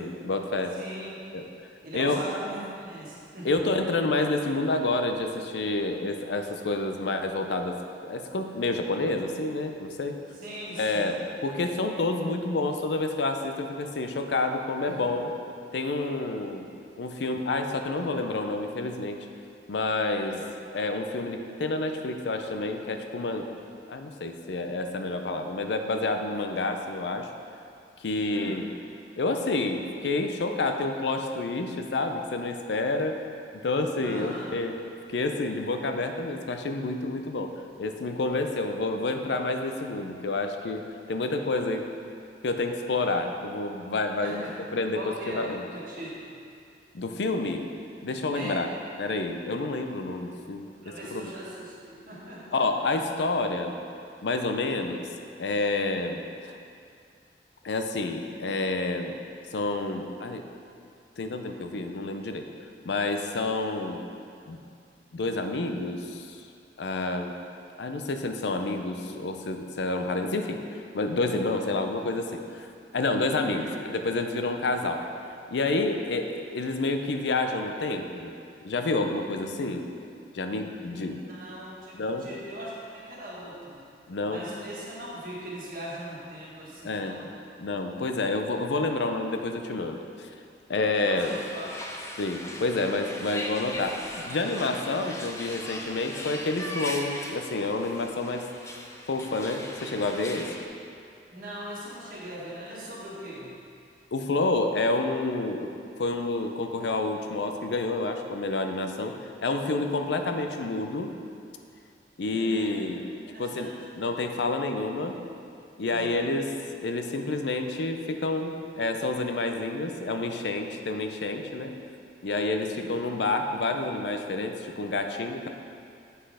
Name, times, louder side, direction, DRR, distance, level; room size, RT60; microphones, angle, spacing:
voice 1, 0.0-0.8 1.3-1.4 1.9-2.2 3.4-7.8 8.0-10.2 10.8-15.3 15.7-16.7 17.0-19.2 19.7-20.4 20.7-23.5 23.9-27.3 28.0-28.7 29.2-33.2 33.6-34.8 35.1-37.5 37.8-40.8 41.1-41.9 42.4-44.5 44.7-45.6 46.9-47.7 48.0-48.7 49.0-51.3 52.5-53.8 54.2-55.1 55.4-56.5 57.6-59.2 59.5-60.4 61.2-62.5 62.8-64.0 64.5-64.6 65.1-66.4 66.8-67.3 67.8-72.7 72.9-75.1 75.5-78.3 78.6-79.9 80.3-81.2 81.9-82.3 84.1-84.4 86.8-87.2 87.6-90.3 90.7-91.3 92.2-98.5 99.1-100.5 104.1-105.7 106.0-109.2 109.4-111.1 112.2-113.0 113.4-115.2 115.8-116.5 116.8-121.7 122.2-125.5, left 2 dB, 75° left, 5 dB, 0.5 m, -29 dB
voice 2, 0.8-1.2 1.8-3.5 10.4-11.2 14.8-15.1 16.0-16.2 20.2-20.4 28.3-28.6 34.0-34.5 44.2-44.5 44.9-46.4 48.3-48.6 50.8-52.6 73.5-73.7 80.9-83.8 84.3-87.3 91.0-91.7 101.3-103.5 110.2-110.3 112.3-112.9 113.3-113.7 115.9-116.3 122.7-122.9, right 1 dB, 50° right, -6 dB, 1.6 m, -40 dB
sound 1, 91.2-100.7, left 1 dB, 15° left, 0.4 m, -39 dB
7.9 x 4.2 x 4.9 m, 2.4 s
head